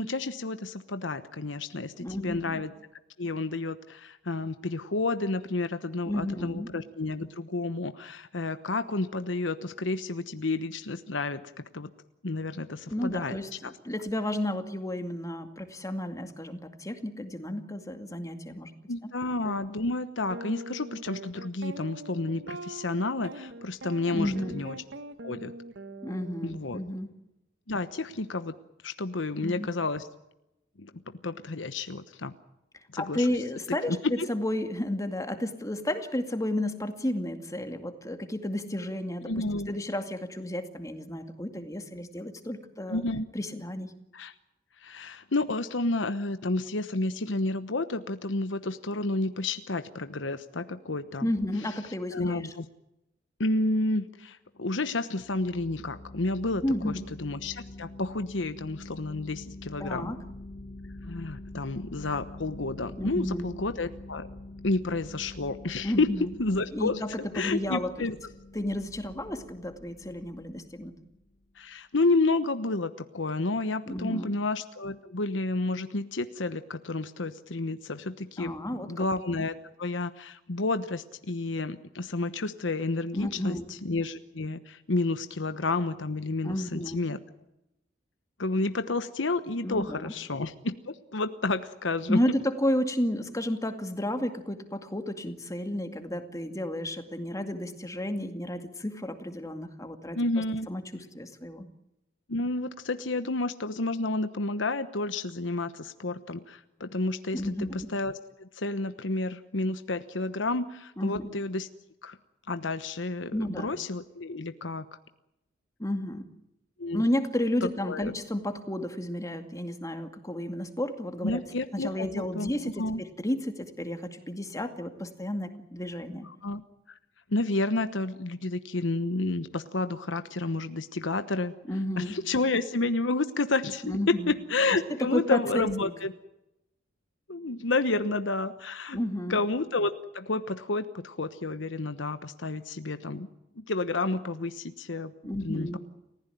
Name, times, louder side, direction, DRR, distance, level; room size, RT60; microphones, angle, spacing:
voice 1, 0.0-2.7 3.2-11.9 12.2-13.4 13.6-13.7 18.9-24.8 25.2-25.5 26.4-26.8 27.7-28.5 28.8-30.1 30.8-30.9 31.2-32.3 32.9-33.3 33.9-34.1 39.2-39.7 42.9-43.3 44.1-44.3 44.8-51.3 52.1-52.7 53.4-60.1 61.0-64.3 64.6-66.1 66.4-67.0 67.3-68.2 71.6-78.5 78.8-87.2 88.4-92.2 100.1-100.7 102.3-108.1 108.4-111.7 112.0-112.2 112.5-114.8 116.8-117.0 117.9-118.1 121.2-122.5 122.8-123.0 126.2-126.6 127.3-131.5 132.0-136.1 137.3-139.0 139.3-143.3 143.6-145.1 145.4-145.7, left 2 dB, 85° left, 10 dB, 1.1 m, -30 dB
voice 2, 2.0-2.6 6.1-6.7 12.9-18.7 19.0-19.1 24.1-24.6 26.0-27.1 29.4-29.7 33.0-39.3 39.7-43.0 43.3-43.9 51.2-52.5 56.6-57.0 59.8-60.2 63.0-63.5 65.8-66.3 66.7-67.1 67.3-68.1 68.5-70.9 73.9-74.3 78.4-79.1 83.1-83.7 86.4-87.0 89.6-90.1 92.1-100.2 100.7-101.7 107.3-107.9 111.0-111.3 113.3-113.7 115.8-116.2 116.9-121.4 121.7-126.3 131.7-132.2 133.8-134.3 135.0-135.9 138.9-139.4 145.2-145.8, left 1 dB, 20° left, 7 dB, 2.2 m, -32 dB
guitar melody, 19.4-19.6 20.3-26.6, right 2 dB, 65° right, 1.3 m, -42 dB
sound 1, 55.2-71.5, left 2 dB, 45° left, 1.1 m, -46 dB
29.5 x 15.5 x 9.2 m, 0.90 s
head